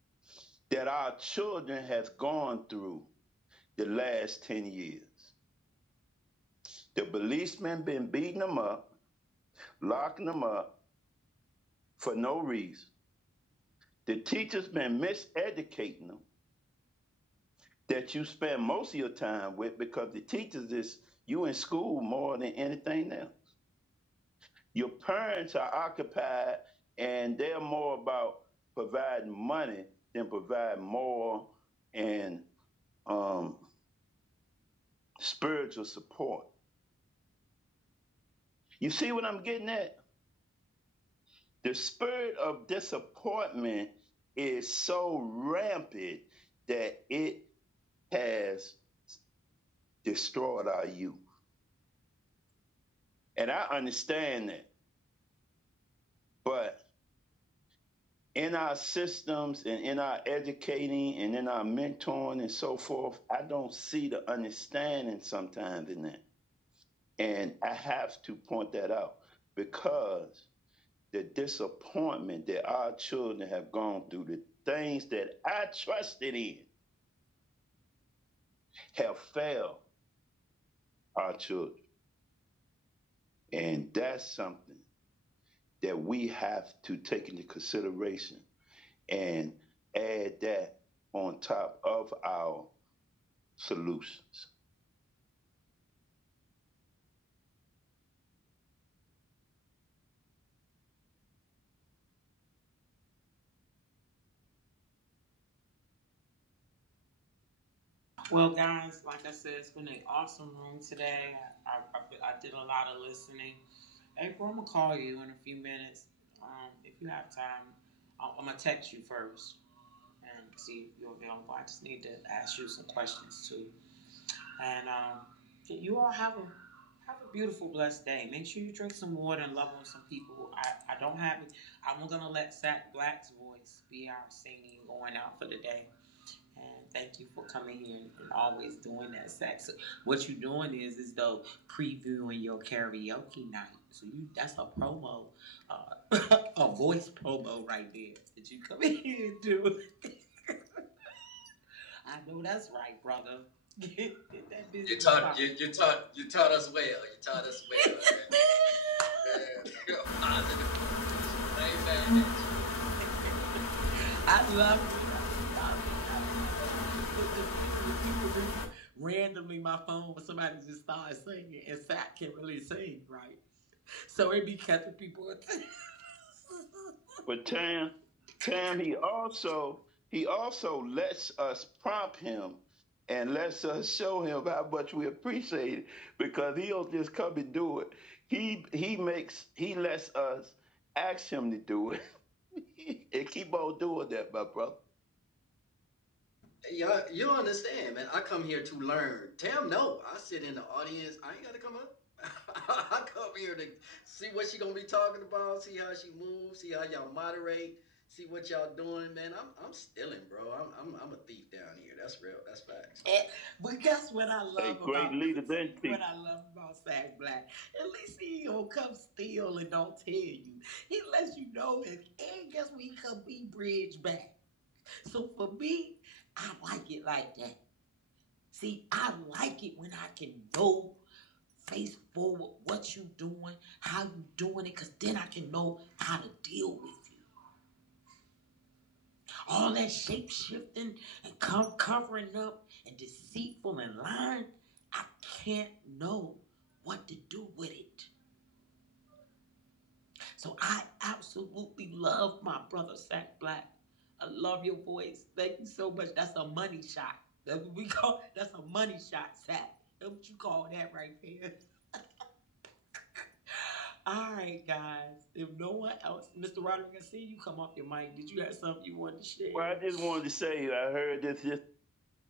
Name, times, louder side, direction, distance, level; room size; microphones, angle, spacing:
voice 1, 0.3-3.0 3.8-5.3 6.6-8.8 9.6-10.7 12.0-12.8 14.1-16.2 17.9-21.0 21.3-23.3 24.7-26.6 27.0-28.3 28.8-29.9 30.1-31.5 31.9-32.4 33.1-33.6 35.2-36.4 38.8-39.9 41.6-43.9 44.4-46.2 46.7-47.4 48.1-48.7 49.1-49.2 50.0-51.2 53.4-54.6 56.5-56.7 58.3-66.2 67.2-69.1 69.6-70.3 71.1-76.6 78.7-79.8 81.1-81.7 83.5-84.8 85.8-88.4 88.7-89.5 89.9-90.7 91.1-92.7 93.6-94.5 177.3-177.9 178.4-179.8 180.1-182.6 183.1-190.5 191.0-192.2 192.5-194.7 214.6-216.0 269.5-271.6, right 1 dB, 5° right, 0.3 m, -35 dB
voice 2, 108.2-115.9 116.4-116.7 117.0-117.7 118.2-119.5 120.2-123.7 124.0-125.3 125.6-133.6 133.9-135.9 136.2-150.1 150.4-153.4 153.8-154.9 155.2-155.3 157.6-159.7 163.0-173.3 173.9-177.2 178.4-178.8 212.7-212.8 213.0-224.3 224.9-227.5 228.5-231.2 231.7-237.0 239.3-244.4 244.9-246.4 246.8-248.1 250.2-253.6 254.2-257.1 257.5-259.7 260.0-261.5 261.9-262.0 263.1-270.1, right 5 dB, 85° right, 0.7 m, -36 dB
voice 3, 154.5-158.2 159.2-160.7 161.0-162.5 196.6-201.9 202.2-207.7 208.1-212.9, left 5 dB, 50° left, 0.9 m, -34 dB
sound 1, 160.0-168.7, left 1 dB, 70° left, 1.5 m, -33 dB
6.4 x 5.2 x 3.4 m
head